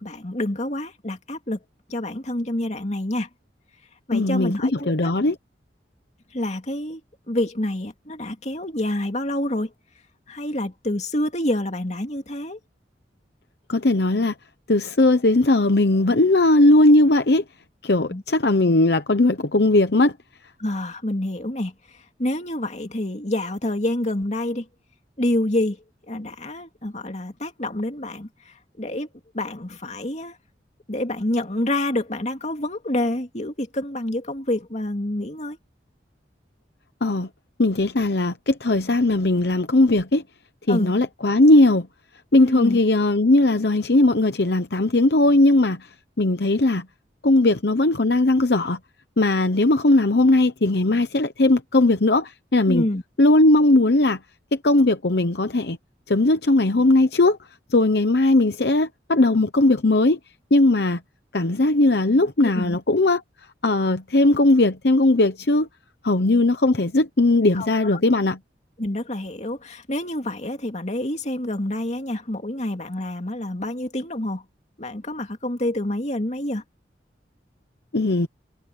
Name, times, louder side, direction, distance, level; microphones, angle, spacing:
voice 1, 0.0-1.6 1.9-3.3 4.1-5.1 6.3-7.0 7.3-9.7 10.3-12.6 18.1-18.2 20.6-21.7 22.2-24.7 25.2-25.8 26.1-29.1 29.3-30.4 30.9-35.6 40.7-40.9 42.4-42.8 52.7-53.0 62.4-62.8 67.5-68.0 68.8-74.4 74.8-76.6, left 1 dB, 40° left, 2.5 m, -27 dB
voice 2, 4.1-5.4 13.7-14.3 14.7-17.4 17.8-20.2 37.0-37.3 37.6-40.2 40.7-41.9 42.3-45.9 46.2-46.9 47.2-48.8 49.2-52.9 53.2-54.2 54.5-55.8 56.1-57.4 57.7-60.2 60.5-61.0 61.3-63.2 63.6-65.7 66.0-68.4 77.9-78.3, left 2 dB, 65° left, 0.9 m, -18 dB
head